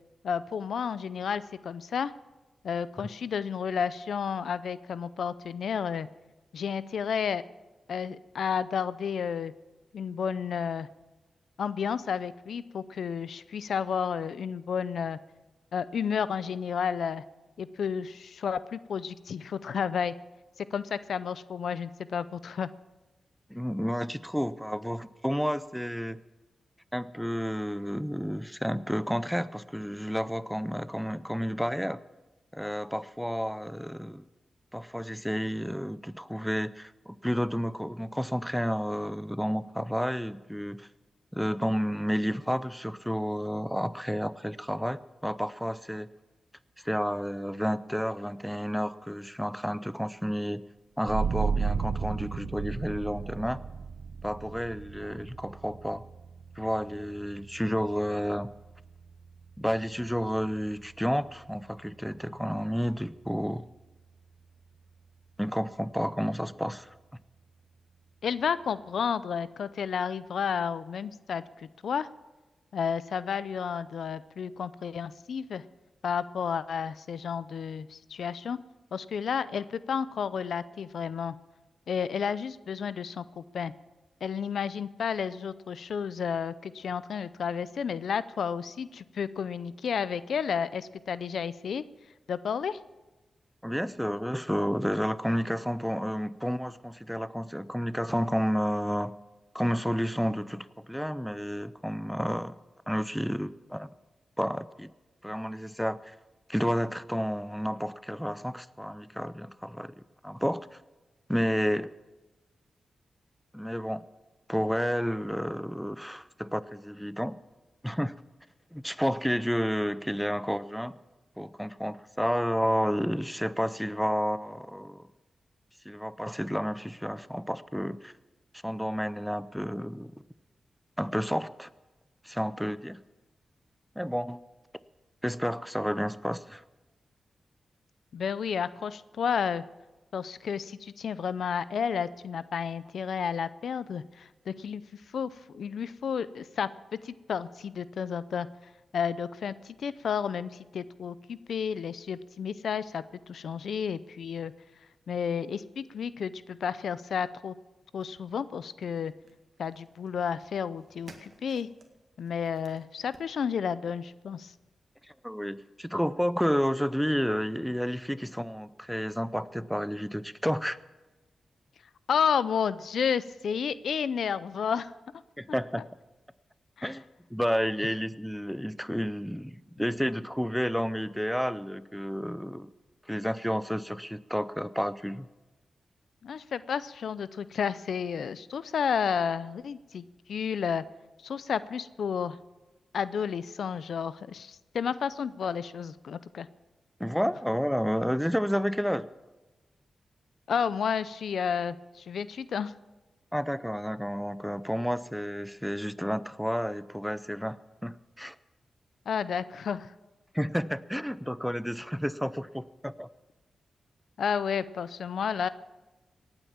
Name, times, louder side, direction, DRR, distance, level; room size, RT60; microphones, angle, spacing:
voice 1, 0.2-2.1 2.6-6.1 6.5-7.4 7.9-9.5 9.9-10.9 11.6-15.2 15.7-17.2 17.6-20.1 20.7-22.7 68.2-72.1 72.7-75.6 76.0-78.6 78.9-81.4 81.9-83.7 84.2-91.8 92.3-92.8 138.1-139.6 140.1-146.7 147.0-148.5 148.9-154.5 155.1-157.5 157.9-159.1 159.6-161.7 162.2-164.5 172.1-174.9 176.8-176.9 186.2-190.8 191.2-192.4 192.9-196.5 200.5-202.7 209.1-209.9 214.2-215.5, left 7 dB, 85° left, 16 dB, 0.5 m, -31 dB
voice 2, 23.5-26.2 26.9-32.0 32.5-34.2 34.7-40.9 41.3-46.1 46.8-50.6 51.0-53.6 54.2-56.0 56.6-58.5 59.6-63.6 65.4-66.9 93.6-99.1 99.5-102.6 102.9-103.9 104.4-104.9 105.2-106.1 106.5-109.9 110.2-110.8 111.3-111.9 113.5-114.1 114.5-117.4 117.8-118.1 118.7-121.0 121.4-125.1 125.8-128.1 128.6-130.1 131.0-131.7 132.2-133.0 134.0-134.4 135.2-136.6 165.0-170.8 175.4-175.8 176.8-182.7 183.1-185.3 197.0-199.1 203.3-208.4 210.3-213.1, equal, ahead, 16 dB, 0.5 m, -31 dB
sound 1, 51.1-62.3, right 6 dB, 70° right, 0.7 m, -36 dB
sound 2, 158.0-163.3, right 4 dB, 55° right, 1.8 m, -57 dB
18.5 x 9.0 x 7.3 m, 1.1 s
wide cardioid pair, 95°, 0 cm